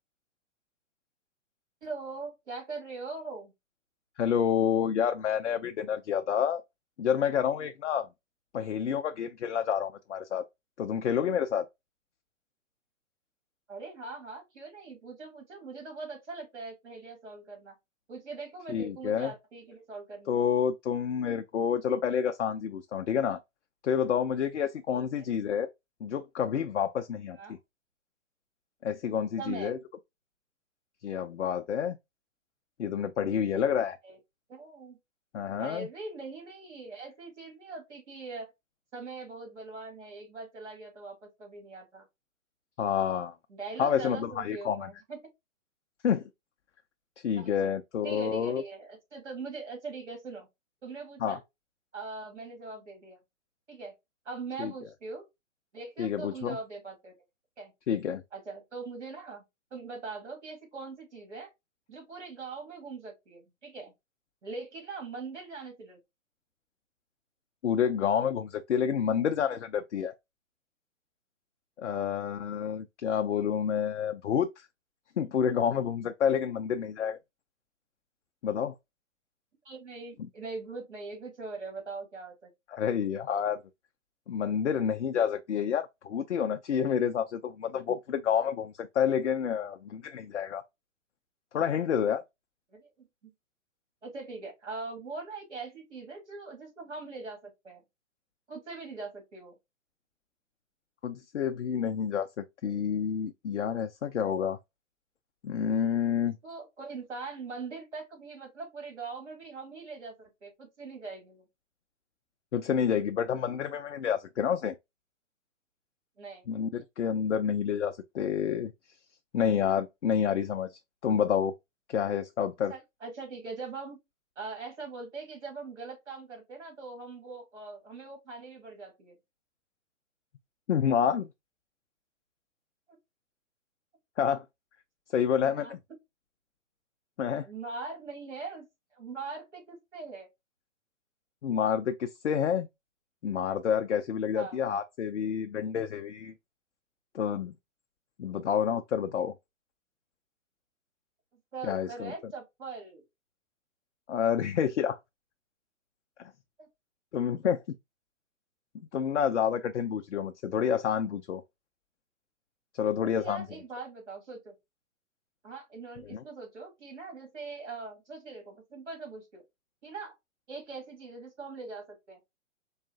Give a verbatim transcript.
Hello, क्या कर रहे हो? हेलो। यार मैंने अभी डिनर किया था। यार मैं कह रहा हूँ एक ना पहेलियों का गेम खेलना चाह रहा हूँ मैं तुम्हारे साथ। तो तुम खेलोगी मेरे साथ? अरे हाँ हाँ, क्यों नहीं। पूछो पूछो, मुझे तो बहुत अच्छा लगता है पहेलियां सॉल्व करना। पूछ के देखो, मैं देखूं ठीक मुझे है। आती है कि नहीं सॉल्व करनी। तो तुम मेरे को चलो पहले एक आसान सी पूछता हूँ, ठीक है ना? तो ये बताओ मुझे कि ऐसी कौन ठीक सी है। चीज है जो कभी वापस नहीं हाँ। आती। ऐसी कौन सी चीज है समय। जो क्या बात है! ये तुमने पढ़ी हुई है लग रहा है। अच्छा। हाँ हाँ। अरे नहीं नहीं, ऐसी चीज नहीं होती कि अ, समय बहुत बलवान है, एक बार चला गया तो वापस कभी नहीं आता। हाँ हाँ, डायलॉग वैसे ज्यादा मतलब हाँ ये सुनते हो कॉमन क्या? है। ठीक अच्छा, है ठीक है ठीक है तो। ठीक है। अच्छा तो मुझे, अच्छा ठीक है, सुनो। तुमने पूछा, हाँ आ, मैंने जवाब दे दिया। ठीक है। अब मैं ठीक है। पूछती हूँ। देखती हूँ ठीक है तुम पूछो। जवाब दे पाते हो कि नहीं, ठीक है। ठीक है। अच्छा तो मुझे ना, तुम बता दो कि ऐसी कौन सी चीज है जो पूरे गांव में घूम सकती है, ठीक है, लेकिन ना मंदिर जाने से डरती पूरे गांव में घूम सकती है लेकिन मंदिर जाने से डरती है। आ, क्या बोलूं मैं, भूत। पूरे गांव में घूम सकता है लेकिन मंदिर नहीं जाएगा। बताओ। है। नहीं नहीं, भूत नहीं है, कुछ और है, बताओ क्या हो सकता अरे यार, मंदिर नहीं जा सकती है यार, भूत ही होना चाहिए मेरे हिसाब से तो। मतलब वो पूरे गांव में घूम सकता है लेकिन अ, मंदिर नहीं जाएगा। थोड़ा हिंट दे दो यार। है। अरे, अच्छा ठीक है, आ, वो ना एक ऐसी चीज है जो जिसको हम ले जा सकते हैं, खुद से भी नहीं जा सकती वो। खुद से भी नहीं जा सकती। यार ऐसा क्या होगा? हम्म, उसको कोई इंसान मंदिर तक भी, मतलब पूरे गांव में भी हम ही ले जा सकते हैं, खुद से नहीं जाएगी वो। खुद से नहीं जाएगी बट हम मंदिर में भी नहीं ले आ सकते ना उसे। नहीं। मंदिर के अंदर नहीं ले जा सकते। नहीं यार, नहीं आ रही समझ। तुम बताओ क्या है इसका उत्तर। अच्छा अच्छा ठीक है, जब हम अ, ऐसा बोलते हैं कि जब हम गलत काम करते हैं ना, तो हम वो अ, हमें वो खानी भी पड़ जाती है। मार। हाँ, सही बोला है मैंने। मार। मैं मार नहीं है उस, मारते किससे है? मारते किससे हैं? मार तो यार कैसे भी लग जाती है, हाँ। हाथ से भी डंडे से भी। तो बताओ ना, उत्तर बताओ। उसका क्या है उत्तर इसका है उत्तर? चप्पल। अरे यार, तुम तुम ना ज्यादा कठिन पूछ रही हो मुझसे, थोड़ी आसान पूछो। चलो थोड़ी अच्छा आसान यार, सी एक पूछो। बात बताओ, सोचो। हाँ, इन्होंने हम्म। इसको सोचो कि ना, जैसे अ, सोच के देखो, बस सिंपल सा पूछती हूँ कि ना, एक ऐसी चीज है जिसको हम ले जा सकते हैं,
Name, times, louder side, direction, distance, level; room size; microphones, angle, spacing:
voice 1, 1.8-3.5 13.7-17.7 18.1-20.4 24.9-25.2 27.4-27.6 29.4-29.8 34.0-34.2 34.5-35.0 35.6-38.5 38.9-42.1 43.5-45.2 47.4-47.7 48.0-50.5 50.8-51.4 51.9-53.2 53.7-53.9 54.3-55.2 55.7-57.1 57.6-57.7 58.3-59.4 59.7-61.5 61.9-63.9 64.4-66.0 71.9-72.0 79.7-82.5 92.7-93.3 94.0-97.8 98.5-99.5 106.4-111.5 116.2-116.5 122.7-124.0 124.4-129.2 132.9-133.0 135.4-135.8 137.4-138.7 138.9-140.3 144.3-144.6 151.5-153.0 156.6-156.7 163.0-164.6 165.4-169.4 169.8-170.1 170.5-172.2, right 4 dB, 60° right, 1.9 m, -42 dB
voice 2, 4.2-6.6 7.0-8.1 8.5-10.4 10.8-11.6 18.7-19.3 20.3-23.4 23.8-25.7 26.0-27.6 28.8-29.8 31.0-32.0 32.8-34.0 35.3-35.9 42.8-43.3 43.8-44.9 46.0-46.2 47.2-48.6 51.2-51.4 54.6-54.7 56.0-56.6 57.9-58.2 67.6-70.1 71.8-74.7 75.2-77.2 78.4-78.7 82.7-83.6 84.3-90.6 91.5-92.2 101.0-104.6 105.4-106.4 112.5-114.7 116.5-118.7 119.3-120.7 121.0-121.5 121.9-122.7 130.7-131.3 134.2-134.4 135.1-135.8 137.2-137.5 141.4-142.7 143.2-146.3 147.1-147.5 148.2-149.3 151.6-152.1 154.1-155.0 156.2-156.3 157.1-157.6 158.9-161.4 162.7-163.5 166.0-166.2, left 8 dB, 60° left, 0.5 m, -29 dB
4.7 x 2.4 x 2.3 m
figure-of-eight pair, 125°, 39 cm